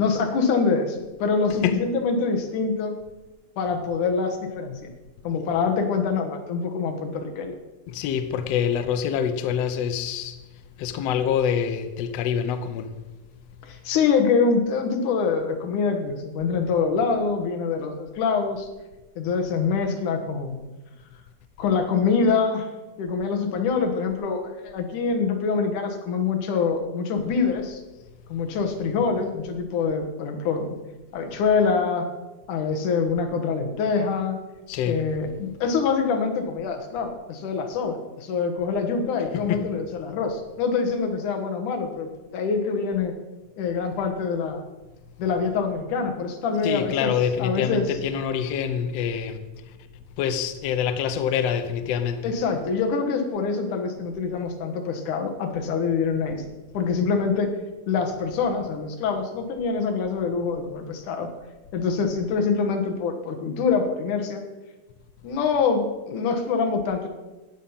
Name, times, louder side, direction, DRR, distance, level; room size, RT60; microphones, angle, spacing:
voice 1, 0.0-2.9 3.6-4.9 5.2-7.5 13.6-18.7 19.2-20.6 21.6-22.7 23.0-27.8 28.3-30.7 31.1-32.1 32.5-34.4 34.9-43.1 43.6-44.6 45.2-47.1 47.4-47.9 52.2-56.4 56.7-57.5 57.9-61.3 61.7-64.4 65.2-67.1, left 5 dB, 65° left, 4 dB, 2.6 m, -25 dB
voice 2, 7.9-10.4 10.8-12.9 34.7-35.0 39.3-39.7 46.6-49.4 50.2-52.3, left 8 dB, 90° left, 9 dB, 1.4 m, -26 dB
13.5 x 9.4 x 5.6 m, 1.1 s
omnidirectional pair, 4.1 m